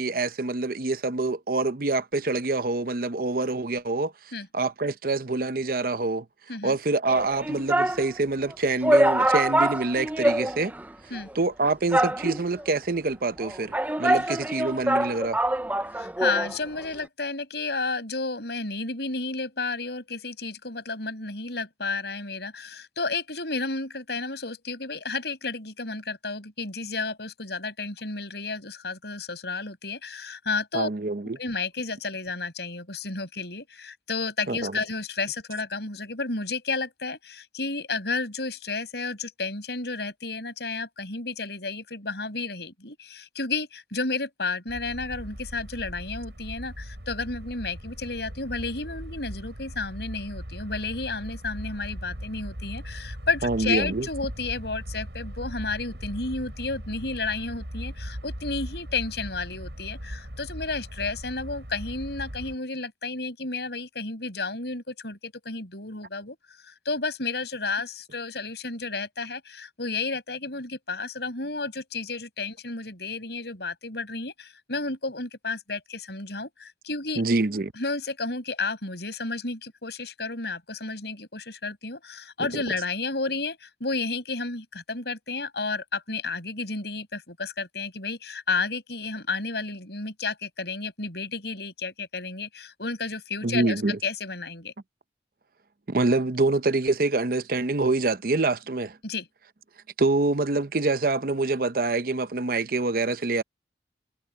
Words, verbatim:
कि ऐसे मतलब ये सब और भी आप पे चढ़ गया हो, मतलब ओवर हो गया हो, हुँ, आपका स्ट्रेस भूला नहीं जा रहा हो हुँ, हुँ, और फिर आ आप मतलब सही से मतलब चैन में हो चैन भी नहीं मिल रहा है एक तरीके से, हुँ। तो आप इन सब चीज़ से मतलब कैसे निकल पाते हो फिर? मतलब किसी चीज़ में मन भी नहीं लग रहा? हाँ, जब मुझे लगता है ना कि अ, जो मैं नींद भी नहीं ले पा रही हूँ और किसी चीज़ को मतलब मन नहीं लग पा रहा है मेरा, तो एक जो मेरा मन करता है ना, मैं सोचती हूँ कि भई हर एक लड़की का मन करता होगा कि जिस जगह पे उसको ज़्यादा टेंशन मिल रही है, जो ख़ासकर ससुराल होती है, हाँ, तो हाँ जी, हाँ जी। अपने मायके जा चले जाना चाहिए कुछ दिनों के लिए, तो हाँ, ताकि उसका हाँ। जो स्ट्रेस है थोड़ा कम हो सके। पर मुझे क्या लगता है कि अगर जो स्ट्रेस है और जो टेंशन जो रहती है ना, चाहे आप कहीं भी चले जाइए, फिर वहाँ भी रहेगी। क्योंकि जो मेरे पार्टनर है ना, अगर उनके साथ जो लड़ाइयाँ होती हैं ना, तो अगर मैं अपने मायके भी चली जाती हूँ, भले ही मैं उनकी नज़रों के सामने नहीं होती हूँ, भले ही आमने-सामने हमारी बातें नहीं होती हैं, पर जो हाँ जी, हाँ चैट जी। जो होती है व्हाट्सएप पे, वो हमारी उतनी ही होती है, उतनी ही लड़ाइयाँ होती हैं, उतनी ही टेंशन वाली होती है। तो जो मेरा स्ट्रेस है ना, वो कहीं न कहीं मुझे लगता ही नहीं है कि मेरा भई कहीं भी जाऊँगी उनको छोड़ के तो कहीं दूर होगा वो। तो बस मेरा जो लास्ट सॉल्यूशन जो रहता है, वो यही रहता है कि मैं उनके पास रहूँ और जो चीज़ें जो टेंशन मुझे दे रही हैं, जो बातें बढ़ रही हैं, मैं उनको उनके पास बैठ के समझाऊँ। क्योंकि जी, जी। मैं उनसे कहूँ कि आप मुझे समझने की कोशिश करो, मैं आपको समझने की कोशिश करती हूँ, और जो लड़ाइयाँ हो रही हैं, वो यहीं कि हम ख़त्म करते हैं और अपने आगे की ज़िंदगी पे फ़ोकस करते हैं कि भई आगे की हम आने वाले में क्या-क्या करेंगे, अपनी बेटी के लिए क्या-क्या करेंगे, उनका जो फ्यूचर जी, है उसका जी। कैसे बनाएँगे। मतलब दोनों तरीके से एक अंडरस्टैंडिंग हो ही जाती है लास्ट में। जी। तो मतलब कि जैसे आपने मुझे बताया कि मैं अपने मायके वगैरह चले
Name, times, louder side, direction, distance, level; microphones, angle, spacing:
voice 1, 0.0-4.1 4.5-6.2 6.6-10.7 11.3-15.4 30.7-31.4 34.5-34.7 53.4-54.1 77.2-77.7 82.4-82.6 93.4-94.0 95.9-99.0 100.0-103.4, right 3 dB, 55° right, 0.8 m, -26 dB
sound 1, 7.1-8.0 8.5-8.6 8.8-10.9 11.2-11.3 11.9-12.6 13.4-16.6 16.8-16.9, right 1 dB, 10° right, 0.6 m, -24 dB
voice 2, 15.9-30.9 31.4-66.4 66.7-77.2 77.8-94.7 99.0-99.3, left 3 dB, 70° left, 5.9 m, -32 dB
sound 2, 44.7-62.5, equal, 75° right, 6.6 m, -39 dB
head